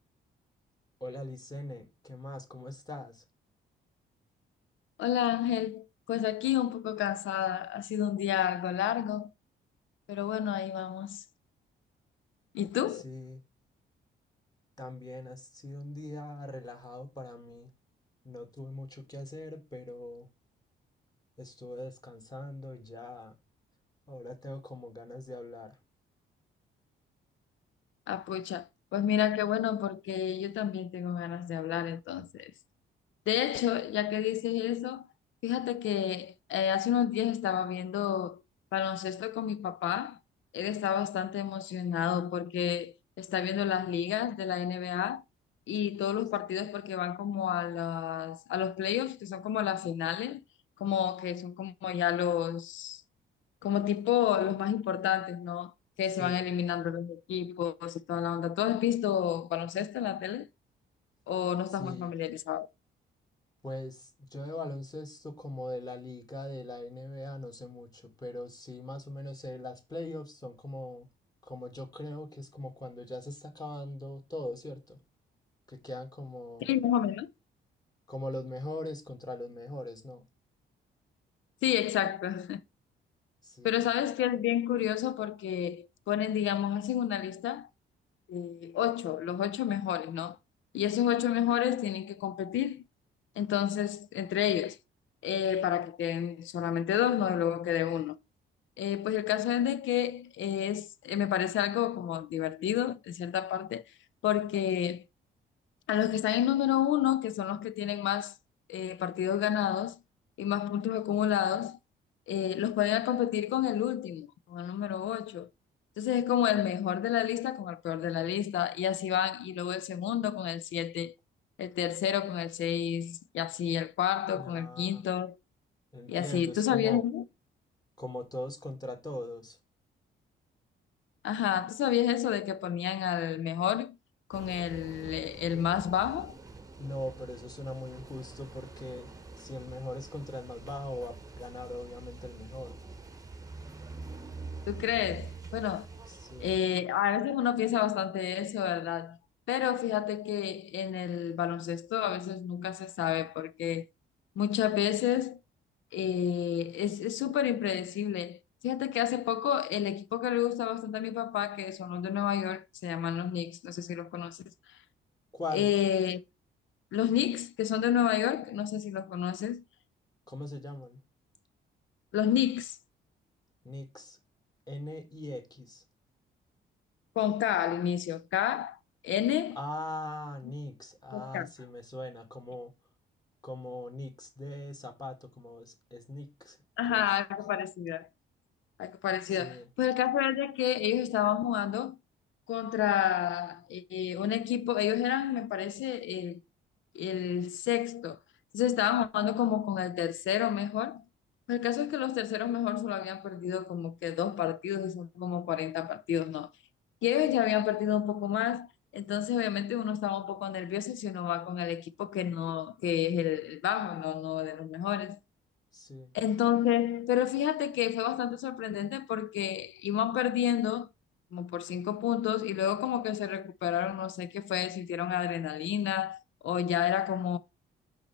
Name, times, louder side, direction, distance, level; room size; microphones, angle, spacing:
voice 1, 1.0-3.2 12.9-13.4 14.8-17.7 18.2-20.3 21.4-23.4 24.1-25.8 56.1-56.5 61.7-62.1 63.6-71.1 71.4-75.0 75.7-76.7 78.1-80.2 83.4-83.9 124.3-125.1 125.9-127.0 128.0-129.6 136.8-142.8 146.1-146.6 165.3-165.7 170.3-171.0 173.6-174.2 174.7-175.8 179.6-182.7 183.4-186.6 186.8-187.1 189.3-189.7 215.7-216.1, left 1 dB, 20° left, 2.2 m, -41 dB
voice 2, 5.0-9.3 10.1-11.2 12.5-13.0 28.1-28.6 28.9-32.5 33.3-35.1 35.4-38.4 38.7-40.2 40.5-45.2 45.7-50.4 50.8-53.0 53.6-55.7 56.0-60.5 61.3-62.7 76.6-77.3 81.6-82.6 83.6-87.7 88.3-90.4 90.7-92.8 93.4-94.8 95.2-98.2 98.8-103.8 104.2-105.0 105.9-108.3 108.7-110.0 110.4-111.8 112.3-115.5 116.0-121.1 121.6-125.4 126.1-127.2 131.2-134.0 134.3-136.3 144.7-145.9 146.4-149.2 149.5-153.8 154.4-155.4 155.9-158.4 158.6-164.4 165.5-166.2 166.9-169.6 172.1-172.8 177.2-178.8 179.0-179.6 181.1-181.5 186.8-188.1 188.8-192.0 192.5-196.4 196.9-198.2 198.5-201.0 201.5-206.5 207.0-208.7 208.9-215.2 216.1-220.9 221.3-227.4, left 11 dB, 75° left, 0.7 m, -30 dB
sound 1, 134.3-146.6, right 3 dB, 15° right, 1.0 m, -46 dB
5.8 x 5.7 x 4.3 m
cardioid pair, 90°, 20 cm